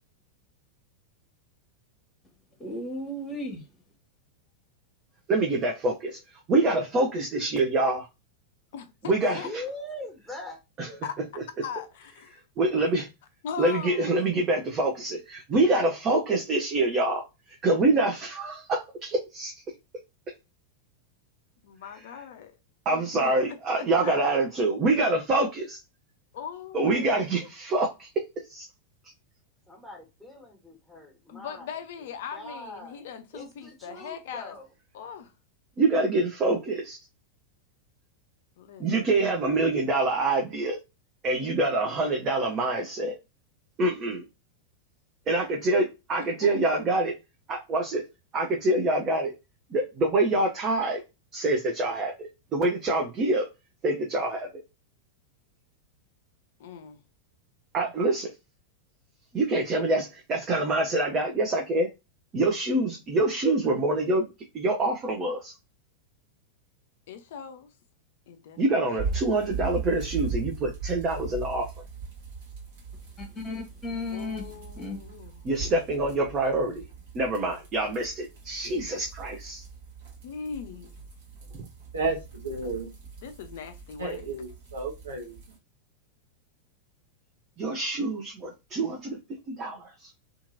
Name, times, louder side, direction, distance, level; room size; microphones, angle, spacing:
voice 1, 2.6-3.6 73.2-74.4 74.8-75.0, left 2 dB, 20° left, 0.9 m, -34 dB
voice 2, 5.3-6.2 6.5-8.1 9.0-9.4 10.8-10.9 12.6-13.1 13.6-17.2 17.6-19.5 22.9-25.8 26.7-28.1 28.5-28.7 35.8-37.0 38.8-40.8 41.2-43.2 43.8-44.3 45.3-47.2 47.5-48.0 48.3-49.3 49.7-51.0 51.3-53.5 53.8-54.6 57.7-58.3 59.3-61.9 62.3-64.2 64.5-65.5 68.6-71.7 75.4-76.8 77.1-79.6 81.5-81.7 87.6-89.2 89.5-90.1, right 2 dB, 30° right, 0.6 m, -26 dB
voice 3, 8.7-9.5 11.0-11.1 11.6-12.4 13.4-14.2 21.6-22.6 22.9-24.3 26.3-27.3 31.3-34.6 34.9-35.3 38.6-38.9 46.2-46.6 56.6-57.0 67.1-67.7 68.3-69.1 74.1-75.4 80.2-80.9 83.2-84.3, left 7 dB, 55° left, 0.4 m, -40 dB
voice 4, 9.3-10.6 29.7-33.0 33.3-34.7, left 1 dB, 5° right, 1.2 m, -42 dB
sound 1, 69.0-85.6, right 5 dB, 55° right, 1.2 m, -39 dB
voice 5, 81.9-82.9 84.0-85.4, right 3 dB, 75° right, 0.8 m, -32 dB
2.8 x 2.5 x 2.5 m
figure-of-eight pair, 90°, 0 cm